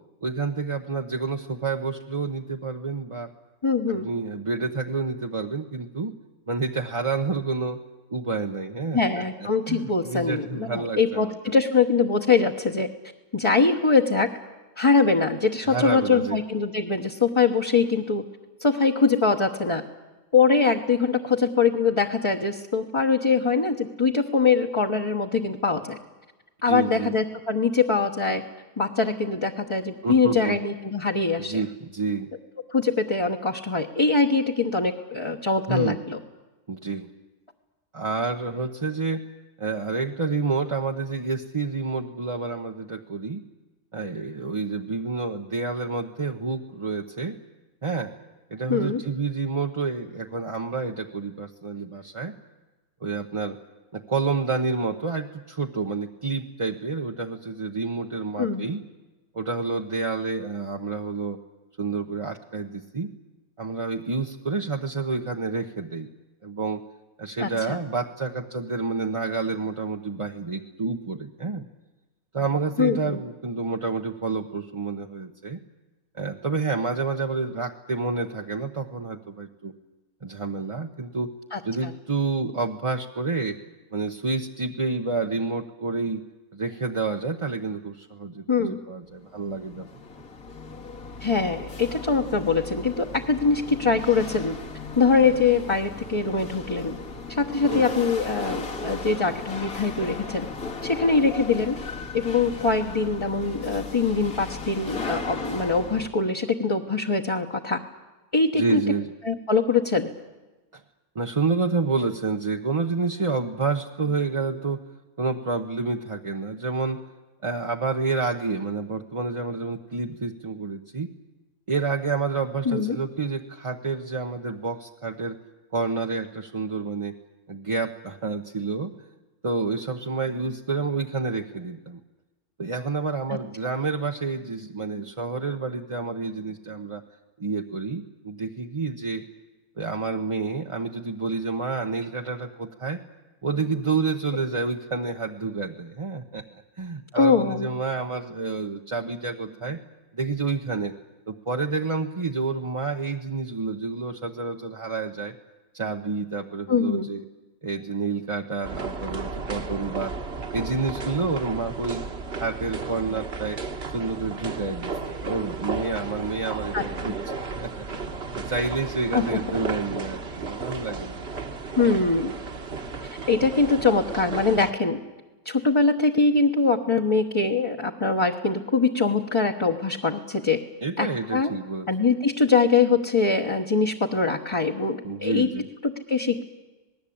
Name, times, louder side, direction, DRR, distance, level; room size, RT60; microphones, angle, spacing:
voice 1, 0.2-3.3 3.9-6.1 6.5-7.8 8.1-11.4 15.6-16.4 26.7-27.1 30.0-30.6 31.4-32.3 35.7-36.0 36.7-37.1 37.9-39.2 39.6-43.4 43.9-47.4 47.8-48.1 48.5-52.3 53.0-53.6 53.9-58.8 59.3-61.4 61.8-63.1 63.6-66.1 66.4-66.8 67.2-71.6 72.3-75.6 76.1-79.7 80.2-81.3 81.6-83.6 83.9-86.2 86.5-89.9 97.6-97.9 108.5-109.1 110.7-110.8 111.1-114.8 115.2-117.0 117.4-121.1 121.7-125.4 125.7-127.1 127.5-128.9 129.4-132.0 132.6-137.0 137.4-139.2 139.8-143.0 143.4-149.8 150.1-150.9 151.3-155.4 155.7-157.2 157.6-160.2 160.5-162.0 162.4-163.6 163.9-167.2 167.5-171.2 180.8-181.9 185.0-185.7, right 4 dB, 25° right, 2 dB, 0.8 m, -29 dB
voice 2, 3.6-4.1 8.9-12.9 13.3-14.3 14.8-18.2 18.6-19.8 20.3-26.0 26.6-28.4 28.8-31.6 32.7-36.2 48.7-49.0 58.4-58.7 67.4-67.8 72.8-73.2 81.5-81.9 88.5-88.8 91.2-94.6 95.0-96.9 97.3-100.5 100.8-101.8 102.1-107.8 108.3-108.8 109.2-110.1 122.6-123.0 147.1-147.7 156.7-157.1 166.7-167.1 169.1-169.4 171.8-172.3 173.3-175.0 175.4-180.6 181.0-181.5 181.9-185.5 185.8-186.4, left 4 dB, 20° left, 0 dB, 1.1 m, -23 dB
Chatter / Hiss / Rattle, 89.2-106.1, left 4 dB, 70° left, 2.7 m, -36 dB
sound 1, 158.6-174.7, right 4 dB, 45° right, 1.6 m, -34 dB
27.0 x 19.5 x 8.7 m, 1.1 s
omnidirectional pair, 1.6 m